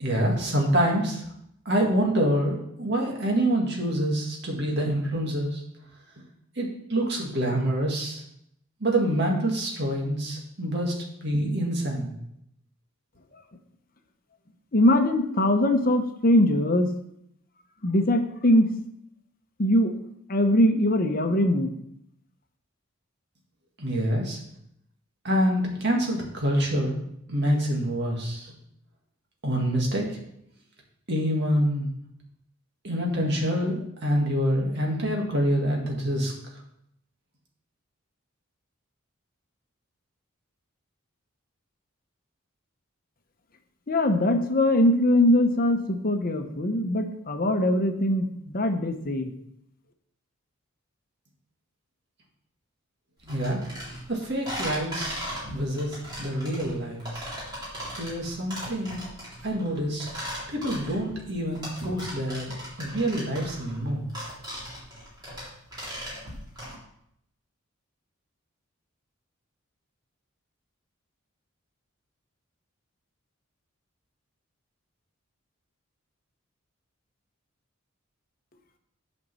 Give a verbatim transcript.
Yeah, sometimes I wonder why anyone chooses to be the influencers. It looks glamorous, but the mental strains must be insane. Imagine thousands of strangers dissecting you every your every move. Yes, and cancel the culture makes it worse. One mistake, even unintentional, and your entire career at the risk. Yeah, that's why influencers are super careful, but about everything that they say. Yeah, the fake life versus the real life. There's something I noticed. People don't even post their real lives anymore.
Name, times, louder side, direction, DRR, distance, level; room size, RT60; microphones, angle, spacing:
voice 1, 0.0-1.3 1.7-5.6 6.6-8.2 8.8-12.1 23.8-24.4 25.2-28.5 29.4-30.1 31.1-31.9 32.8-36.3 53.2-53.6 54.1-55.2 55.5-57.2 58.0-59.0 59.4-60.1 60.5-64.1, equal, 55° right, 0 dB, 1.9 m, -26 dB
voice 2, 14.7-16.9 17.8-18.7 19.6-19.9 20.3-21.7 43.9-49.3, left 1 dB, 45° left, 6 dB, 0.9 m, -22 dB
sound 1, 53.3-66.8, equal, 20° right, 3.7 m, -37 dB
8.3 x 5.4 x 6.2 m, 0.75 s
head